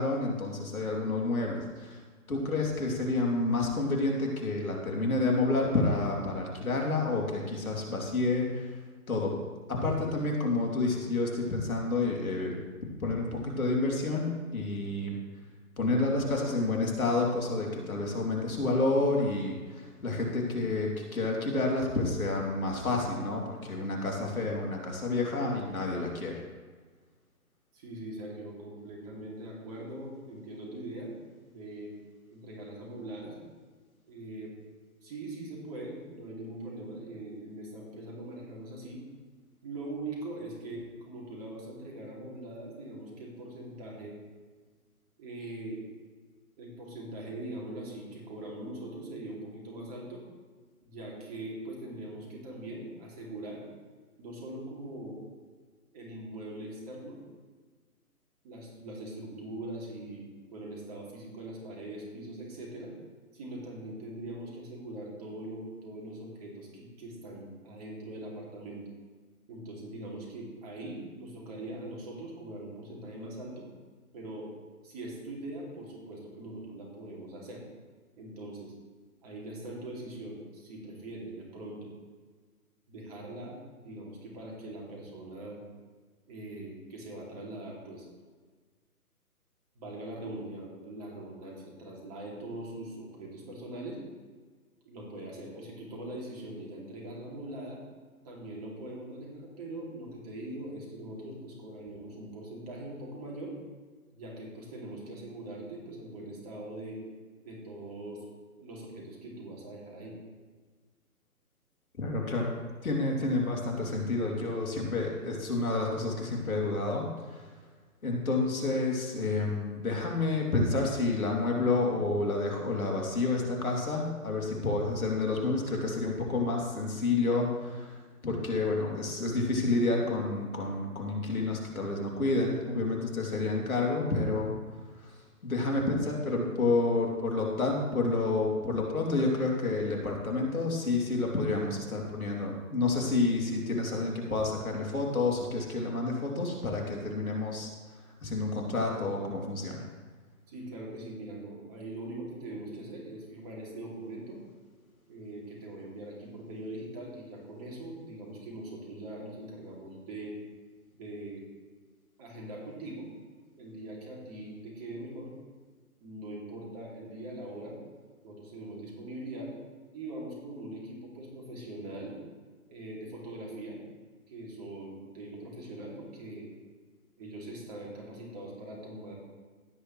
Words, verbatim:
entonces hay algunos muebles. ¿Tú crees que sería más conveniente que la termine de amoblar para, para alquilarla o que quizás vacíe todo? Aparte también, como tú dices, yo estoy pensando eh, poner un poquito de inversión y poner las casas en buen estado, cosa de que tal vez aumente su valor y la gente que, que quiera alquilarlas pues sea más fácil, ¿no? Porque una casa fea, una casa vieja y nadie la quiere. Sí, sí, Sergio, completamente de acuerdo, entiendo tu idea de regalos amoblados. Eh, sí, sí se puede, no hay ningún problema, eh, me está empezando a manejarlos así. Lo único es que como tú la vas a entregar amobladas, digamos que el porcentaje, eh, el porcentaje, digámoslo así, que cobramos nosotros sería un poquito más alto, ya que pues tendríamos que también asegurar no solo como el inmueble externo, las, las estructuras y bueno, el estado físico de las paredes, pisos, etcétera, sino también tendríamos que asegurar todo lo, todos los objetos que, que están adentro del apartamento. Entonces digamos que ahí nos tocaría a nosotros cobrar un porcentaje más alto, pero si es tu idea, por supuesto que nosotros la podemos hacer. Entonces ahí ya está en tu decisión si prefieres de pronto dejarla, digamos que para que la persona eh, que se va a trasladar, pues valga la redundancia, la redundancia, traslade todos sus objetos personales, lo puede hacer. O si tú tomas la decisión de ya entregarla amoblada, también lo podemos manejar, pero lo que te digo es que nosotros pues cobraríamos un porcentaje un poco mayor, ya que pues tenemos que asegurarte pues el buen estado de, de todos los objetos que tú vas a dejar ahí. Claro, claro, tiene, tiene bastante sentido. Yo siempre, es una de las cosas que siempre he dudado. Entonces, eh, déjame pensar si la amueblo o la dejo, o la vacío esta casa, a ver si puedo hacerme de los muebles. Creo que sería un poco más sencillo, porque bueno, es, es difícil lidiar con, con, con inquilinos que tal vez no cuiden. Obviamente ustedes se harían cargo, pero déjame pensar. Pero por, por, lo tan, por, lo, por lo pronto yo creo que el departamento sí, sí lo podríamos estar poniendo. No sé si, si tienes a alguien que pueda sacarle fotos o quieres que le mande fotos para que terminemos haciendo un contrato o cómo funciona. Sí, claro que sí. Mira, no, ahí lo único que tenemos que hacer es firmar este documento eh, que te voy a enviar aquí por medio digital, y ya con eso, digamos que nosotros ya nos encargamos de, de agendar contigo el día que a ti te quede mejor. No importa el día, la hora, nosotros tenemos disponibilidad y vamos con un equipo pues profesional eh, de fotografía, que son, te digo profesional porque ellos están capacitados para tomar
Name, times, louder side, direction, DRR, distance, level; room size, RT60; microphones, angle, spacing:
voice 1, 0.0-2.0 2.3-8.7 9.1-9.3 9.7-12.5 13.0-15.2 15.8-26.4 112.0-112.5 112.8-117.4 118.0-128.0 128.2-134.5 135.4-147.7 148.2-149.9, left 3 dB, 65° left, 0 dB, 2.9 m, -29 dB
voice 2, 27.7-31.1 31.4-31.9 32.3-33.4 34.1-34.5 35.0-39.0 39.6-44.2 45.2-45.8 46.6-50.2 50.8-53.6 54.2-55.2 55.9-57.2 58.4-60.2 60.5-62.9 63.3-68.8 69.5-73.7 74.1-74.5 74.8-77.6 78.2-78.7 79.2-81.9 82.9-85.6 86.3-88.1 89.7-94.0 94.8-97.8 98.2-103.5 104.1-107.0 107.4-108.2 108.6-110.1 150.5-154.4 155.1-160.3 160.9-161.4 162.2-163.1 163.5-165.3 166.0-167.8 168.2-169.5 169.9-172.1 172.7-173.8 174.3-176.5 177.2-179.2, right 1 dB, 25° right, -2 dB, 2.6 m, -42 dB
16.0 x 8.0 x 3.1 m, 1.5 s
figure-of-eight pair, 145°, 45 cm